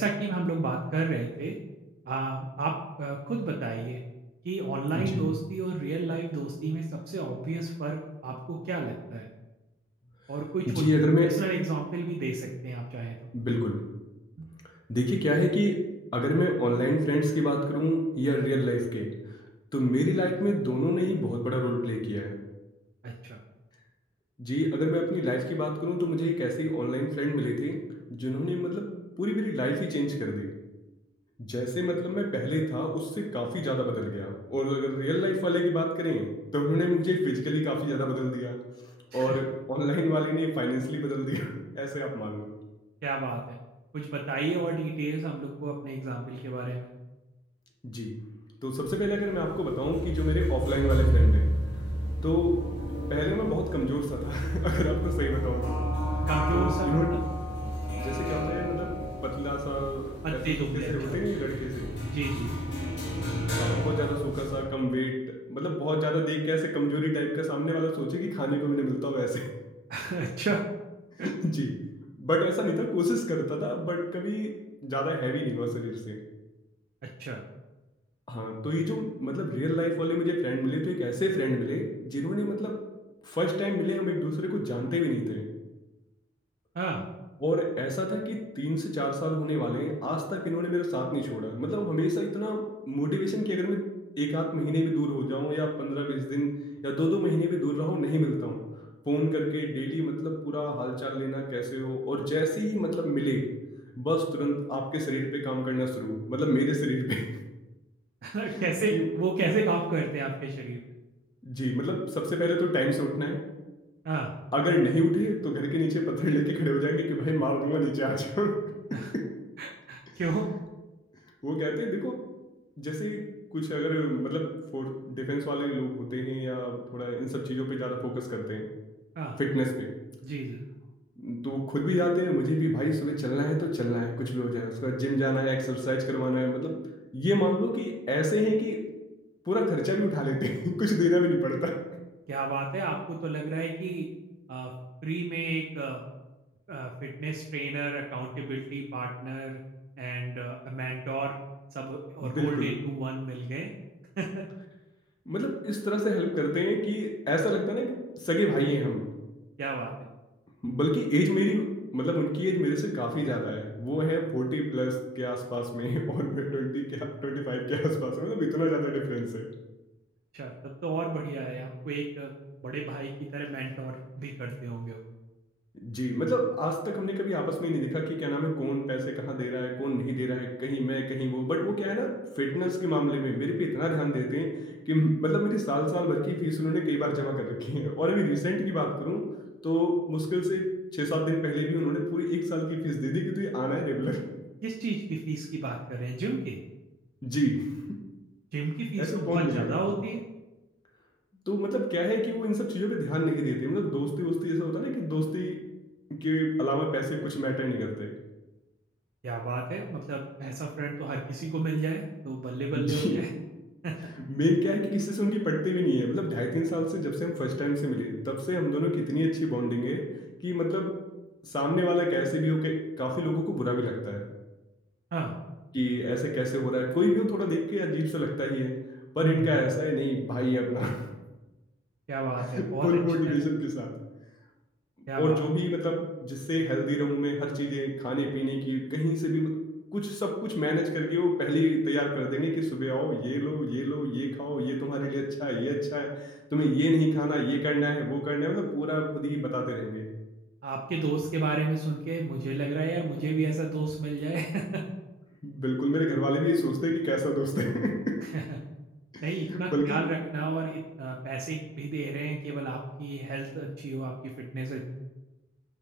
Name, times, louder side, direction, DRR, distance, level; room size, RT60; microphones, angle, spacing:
voice 1, 0.0-1.5 2.1-4.0 4.4-9.3 10.3-10.8 11.2-13.2 14.4-14.5 23.0-23.4 39.1-39.4 43.0-43.6 43.9-46.9 56.3-57.0 60.2-61.1 62.1-62.5 69.9-70.6 71.2-71.3 77.2-77.4 86.8-87.0 108.2-110.8 114.0-114.3 118.9-119.1 119.6-120.4 129.2-129.4 130.2-130.6 142.3-144.1 144.5-144.7 145.0-146.0 146.7-149.6 150.0-151.4 151.7-153.7 154.2-154.4 159.6-159.9 170.3-170.5 170.8-172.3 172.6-175.0 194.6-196.6 198.5-200.2 209.2-213.3 213.8-213.9 225.1-225.3 229.2-229.5 232.1-232.9 235.1-235.4 250.6-254.8 258.2-258.6 259.2-264.9, right 3 dB, 50° right, 2 dB, 0.3 m, -32 dB
voice 2, 10.7-11.3 13.3-13.8 14.9-15.8 16.1-19.1 19.7-22.3 24.4-27.8 28.1-28.8 29.2-30.5 31.4-36.3 36.5-38.6 39.1-42.5 47.8-48.1 48.6-51.5 52.2-52.6 53.1-55.8 56.5-57.1 58.0-58.9 59.2-61.9 63.6-65.1 65.5-69.5 71.2-71.7 72.2-74.5 74.8-76.2 78.3-82.8 83.2-85.5 87.4-93.8 94.2-96.5 96.8-98.6 99.1-103.4 104.0-107.3 108.5-109.1 111.4-113.4 114.5-118.6 119.1-119.2 121.4-122.2 122.8-123.2 123.5-124.5 124.7-128.7 129.4-129.9 131.2-136.8 137.1-138.8 139.5-141.8 152.2-152.7 155.3-159.0 160.6-161.7 161.9-169.5 175.8-189.2 189.6-194.2 197.2-197.7 199.0-199.6 201.5-205.6 206.2-208.1 212.7-213.2 214.2-220.0 220.4-220.9 221.5-224.2 225.7-228.7 229.2-231.0 232.5-233.9 235.2-239.5 239.9-250.0 255.4-258.2 259.1-259.2 259.5-260.0, equal, 25° left, 2 dB, 0.5 m, -28 dB
sound 1, 48.8-64.6, equal, 70° left, 1.1 m, -30 dB
5.0 x 3.4 x 2.8 m, 1.1 s
head